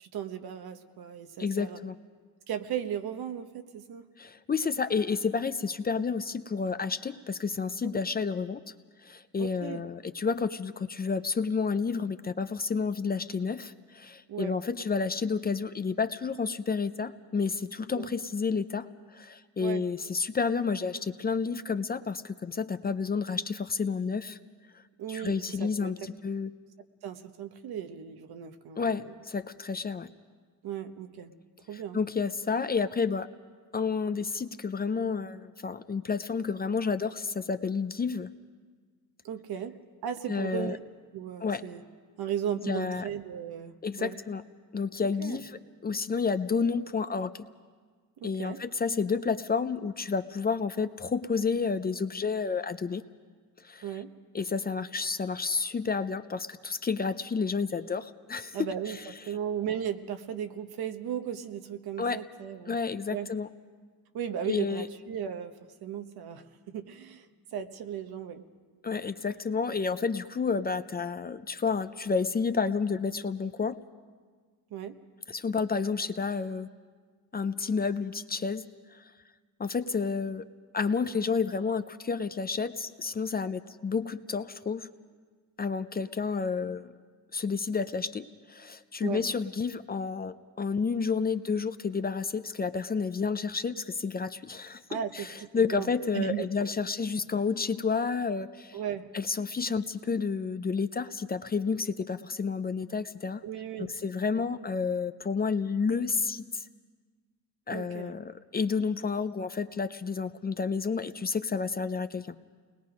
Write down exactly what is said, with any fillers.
Tu t'en débarrasses quoi et ça sert à Exactement. parce qu'après ils les revendent en fait, c'est ça? Oui, c'est ça et et c'est pareil, c'est super bien aussi pour, heu, acheter parce que c'est un site OK. d'achat et de revente et OK. heu et tu vois, quand tu quand tu veux absolument un livre, mais que tu as pas forcément envie de l'acheter neuf et ben, Ouais. en fait, tu vas l'acheter d'occasion. Il est pas toujours en super état, mais c'est tout le temps OK. précisé l'état Ouais. et c'est super bien. Moi, j'ai acheté plein de livres comme ça parce que comme ça, tu as pas besoin de racheter forcément neuf. Tu Oui et puis ça réutilises un peut petit peu ça coûte un certain prix les les livres neufs quand même, Ouais, hein? ça coûte très cher, ouais. Ouais, OK, trop bien. Donc il y a ça et après, bah, un des sites que vraiment, heu, enfin une plateforme que vraiment j'adore, ça s'appelle Give. OK. Ah, c'est pour Heu, donner ou heu, ouais, c'est un réseau un il peu y a d'entraide, heu, ouais. exactement. Donc il y a OK. Give ou sinon il y a Donon point org et en OK. fait, ça, c'est deux plateformes où tu vas pouvoir, en fait, proposer, heu, des objets, heu, à donner Ouais. et ça, ça marche ça marche super bien parce que tout ce qui est gratuit, les gens, ils adorent. Ah bah oui, forcément ou même il y a parfois des groupes Facebook aussi, des trucs comme Ouais, ça, tu sais? Heu, ouais, ouais. exactement Oui, bah oui, le et gratuit, heu, forcément ça ça attire les gens, ouais. Ouais, exactement et en fait, du coup, heu, bah, tu as tu vois, hein, tu vas essayer, par exemple, de le mettre sur Leboncoin. Ouais. Si on parle, par exemple, je sais pas, heu, un petit meuble, une petite chaise. En fait, heu, à moins que les gens aient vraiment un coup de cœur et te l'achètent, sinon ça va mettre beaucoup de temps, je trouve, avant que quelqu'un, heu, se décide à te l'acheter. Tu le mets Ouais. sur Give, en en une journée, deux jours, tu es débarrassé parce que la personne, elle vient le chercher parce que c'est gratuit. Ah, c'est plutôt Donc en bien. fait, heu, elle vient le chercher jusqu'en haut de chez toi, heu, Ouais. elle s'en fiche un petit peu de de l'état, si tu as prévenu que c'était pas forcément en bon état et cetera. Oui, Donc oui. c'est vraiment, heu, pour moi, le site, OK. heu et Donon point org où en fait, là, tu désencombres ta maison et tu sais que ça va servir à quelqu'un.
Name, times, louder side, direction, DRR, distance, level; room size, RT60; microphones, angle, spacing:
voice 1, 0.0-1.8 2.5-4.0 9.4-9.8 14.3-14.6 17.9-18.1 19.6-19.8 25.0-25.9 27.0-29.1 30.6-31.3 31.7-32.0 39.2-40.8 41.1-41.8 42.2-44.2 45.2-45.4 48.2-48.6 53.8-54.1 58.5-62.7 63.1-63.3 64.1-67.3 67.5-68.4 74.7-75.0 89.0-89.2 94.9-95.9 96.1-96.8 98.7-99.1 103.4-103.9 107.7-108.1, right 9 dB, 70° right, 8 dB, 1.3 m, -36 dB
voice 2, 1.4-1.9 4.2-8.6 9.0-18.9 19.1-24.4 25.1-26.5 28.8-30.1 31.9-33.3 33.7-38.3 40.3-40.8 41.4-41.6 42.7-43.1 43.8-44.4 44.7-47.3 48.2-53.0 53.6-53.8 54.3-59.0 62.0-62.2 62.7-63.5 64.5-64.9 68.8-73.8 75.3-76.7 77.3-79.0 79.6-80.4 80.7-84.9 85.6-86.9 87.3-98.8 99.1-103.4 103.8-106.6 107.7-112.4, left 5 dB, 25° left, 11 dB, 0.5 m, -30 dB
29.5 x 20.5 x 5.2 m, 1.5 s
cardioid pair, 115°, 38 cm